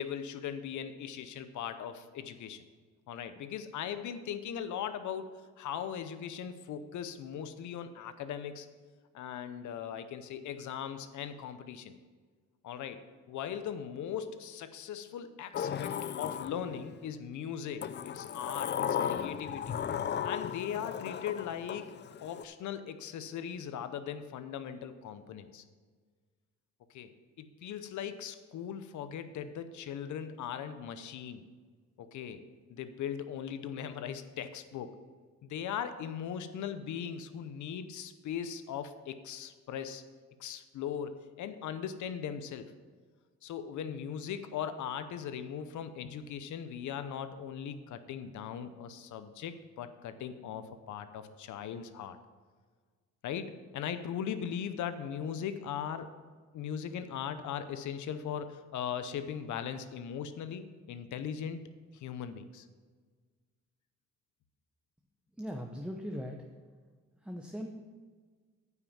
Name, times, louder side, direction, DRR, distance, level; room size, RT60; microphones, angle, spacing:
voice 1, 0.0-2.6 3.1-8.7 9.1-12.0 12.6-13.0 13.3-19.7 20.2-21.9 22.2-25.6 26.9-31.4 32.0-32.4 32.7-35.0 35.4-40.0 40.4-42.7 43.4-52.2 53.2-56.1 56.5-61.6 61.9-62.6, left 8 dB, 75° left, 11 dB, 0.8 m, -39 dB
Sliding door, 15.5-17.0 17.8-22.4, left 8 dB, 35° left, 0.4 m, -35 dB
voice 2, 65.4-66.4 67.2-67.7, equal, 5° right, 2 dB, 0.9 m, -39 dB
9.4 x 5.9 x 7.1 m, 1.5 s
cardioid pair, 90°, 30 cm